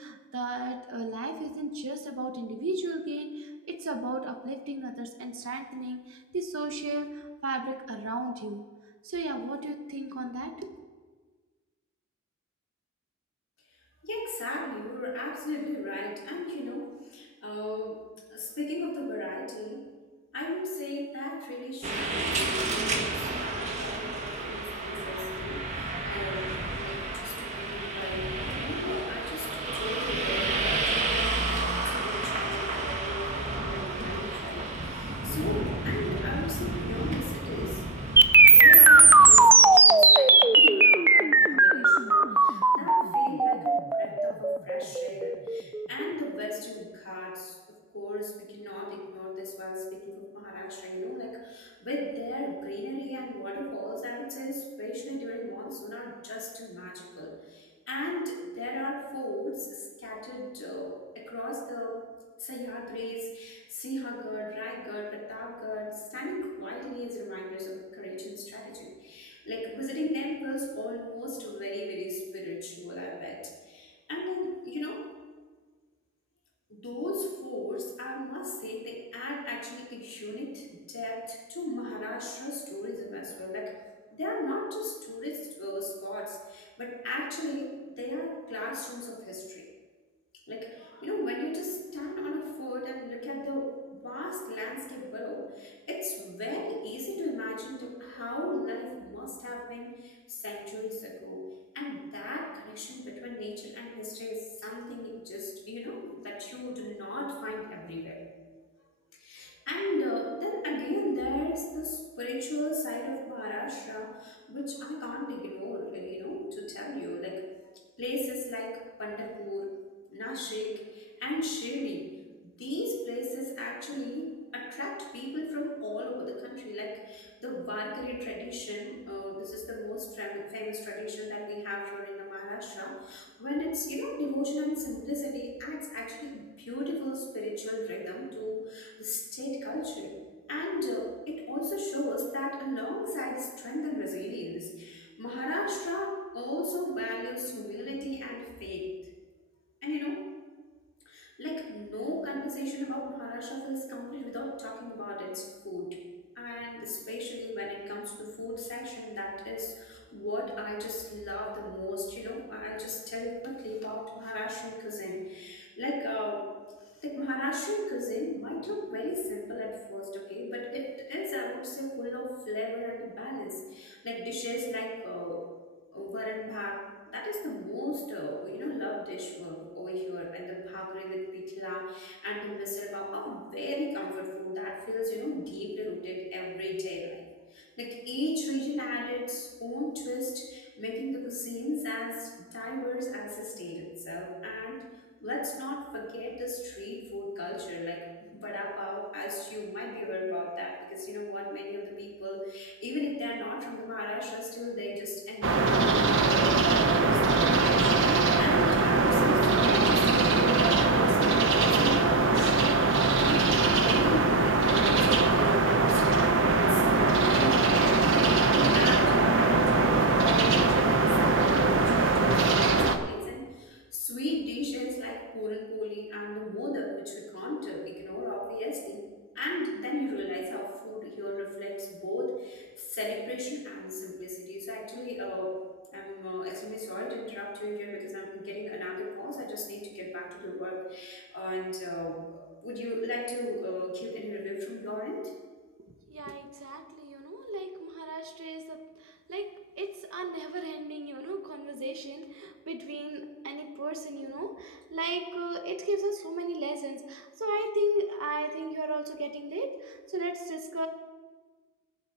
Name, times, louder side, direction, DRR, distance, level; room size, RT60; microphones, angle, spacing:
voice 1, 0.0-8.6 9.0-10.7 246.1-248.8 249.0-249.5 249.8-260.9, right 1 dB, 85° right, 7 dB, 1.2 m, -35 dB
voice 2, 14.0-18.0 18.3-19.9 20.3-26.5 26.7-37.8 38.3-62.0 62.4-75.0 76.7-83.8 84.1-89.7 90.5-101.5 101.7-108.2 109.2-117.4 118.0-119.7 120.1-122.1 122.6-140.1 140.5-148.9 149.8-150.3 151.1-156.0 156.4-166.5 167.0-175.4 175.9-194.8 195.2-218.3 218.7-229.0 229.3-235.6 235.9-245.3, left 1 dB, 70° left, -3 dB, 3.7 m, -36 dB
sound 1, 21.8-39.5, right 2 dB, 35° right, 1.5 m, -32 dB
sound 2, 38.2-46.1, right 3 dB, 10° right, 0.3 m, -17 dB
sound 3, 205.4-223.0, right 3 dB, 65° right, 1.0 m, -22 dB
20.5 x 7.5 x 4.8 m, 1.4 s
head